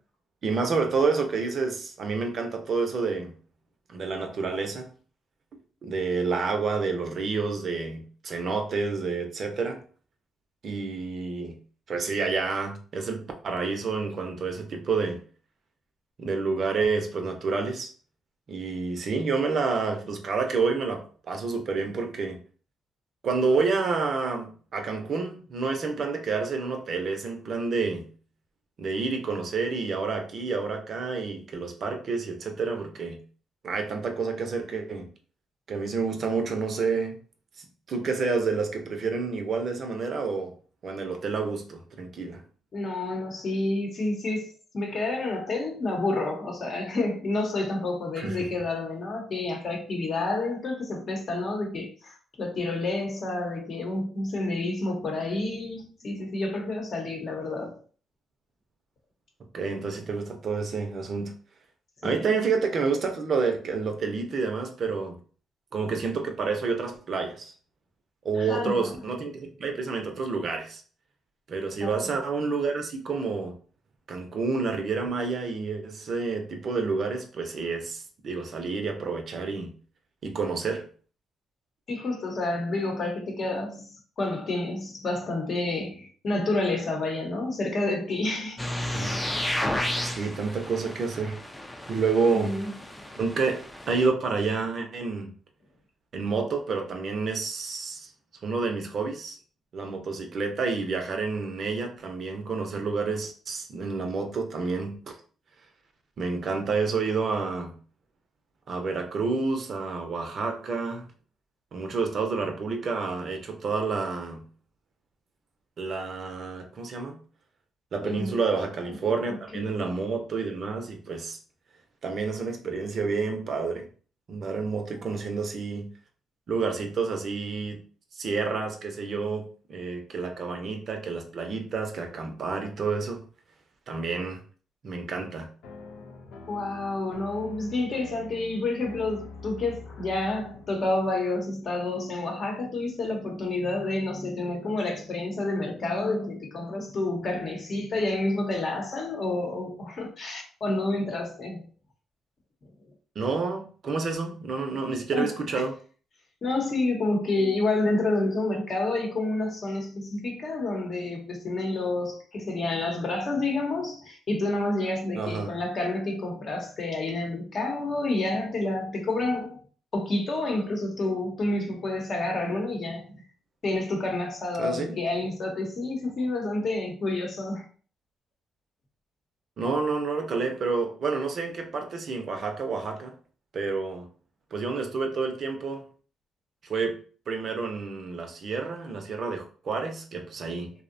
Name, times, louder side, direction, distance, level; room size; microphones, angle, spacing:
voice 1, 0.4-3.3 3.9-4.9 5.8-9.8 10.6-11.6 11.9-15.2 16.2-17.9 18.5-22.4 23.2-28.1 28.8-33.2 33.6-35.1 35.7-37.2 37.6-40.5 40.8-42.4 48.2-48.4 59.5-61.3 62.0-65.2 65.7-67.5 68.2-70.8 71.5-73.5 74.1-79.7 80.2-80.9 88.9-89.2 90.0-91.4 91.9-92.6 93.2-95.3 96.1-98.1 98.4-99.4 99.7-105.2 106.2-107.7 108.7-111.1 111.7-114.4 115.8-117.2 117.9-121.4 122.0-123.9 124.3-125.9 126.5-127.8 128.1-133.2 133.9-134.4 134.8-135.5 153.2-155.8 165.2-165.5 174.6-175.0 179.6-183.1 183.5-184.1 184.5-185.8 186.7-187.0 187.3-190.7, right 4 dB, 55° right, 0.5 m, -29 dB
voice 2, 42.7-57.8 62.0-62.3 68.4-68.9 71.8-72.2 81.9-83.9 84.2-88.6 92.3-92.7 118.0-118.3 118.9-119.0 119.3-119.9 136.5-151.6 155.1-155.3 156.4-169.6 169.9-173.2 173.6-177.6 190.5-190.6, left 2 dB, 50° left, 0.8 m, -29 dB
sound 1, 88.6-94.1, left 1 dB, 10° left, 0.4 m, -32 dB
sound 2, 135.6-141.2, left 3 dB, 90° left, 0.3 m, -45 dB
2.6 x 2.1 x 2.5 m
cardioid pair, 90°, 0 cm